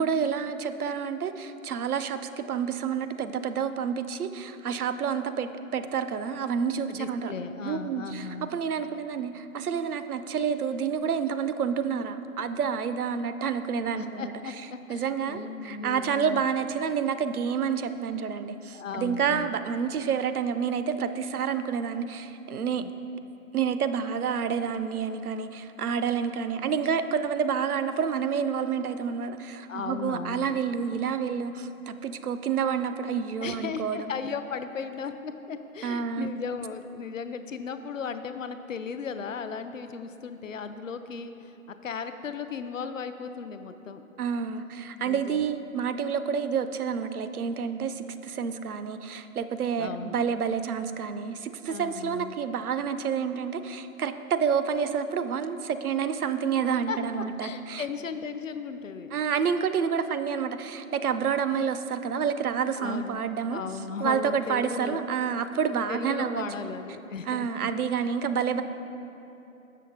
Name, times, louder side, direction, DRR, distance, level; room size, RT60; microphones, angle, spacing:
voice 1, 0.0-7.3 7.7-14.3 14.9-22.8 23.5-34.1 35.8-36.4 44.2-57.8 59.1-63.6 64.0-66.7 67.3-68.6, right 7 dB, 80° right, 11 dB, 0.5 m, -29 dB
voice 2, 6.9-8.5 13.9-16.4 18.7-19.5 22.8-22.9 29.7-30.6 33.4-41.5 41.8-44.0 45.0-45.5 49.8-50.2 51.7-52.3 56.9-59.2 62.7-63.2 63.5-65.0 65.9-67.8, left 6 dB, 65° left, 9 dB, 0.5 m, -36 dB
6.7 x 6.3 x 4.0 m, 2.9 s
figure-of-eight pair, 160°, 44 cm